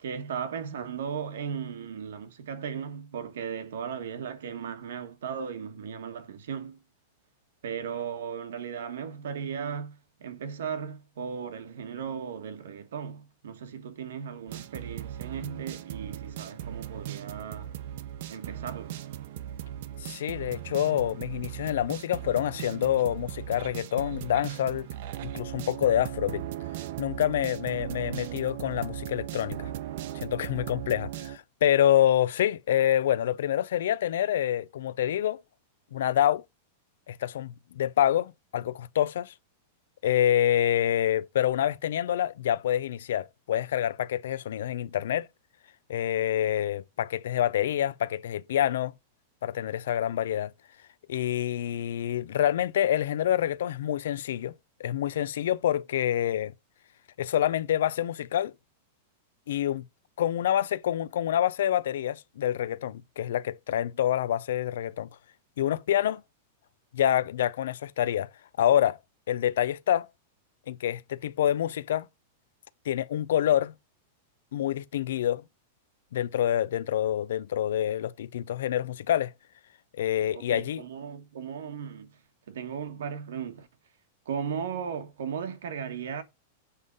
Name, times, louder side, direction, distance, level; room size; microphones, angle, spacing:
voice 1, 0.0-6.8 7.6-17.7 18.3-19.0 80.3-82.2 82.5-83.7 84.2-86.2, right 7 dB, 85° right, 1.6 m, -36 dB
sound 1, 14.5-31.4, right 11 dB, 50° right, 0.8 m, -38 dB
voice 2, 20.0-24.9 25.3-26.4 27.0-29.7 30.1-35.4 35.9-36.4 37.1-39.3 40.0-45.3 45.9-48.9 49.4-50.5 51.1-54.5 54.8-56.5 57.2-58.5 59.5-59.8 60.2-65.1 65.6-66.2 66.9-68.3 68.6-69.0 69.3-70.1 70.7-72.1 72.9-73.7 74.5-75.4 76.1-79.3 79.9-80.8, left 11 dB, 70° left, 0.5 m, -27 dB
8.1 x 3.7 x 5.4 m
supercardioid pair, 175°, 0 cm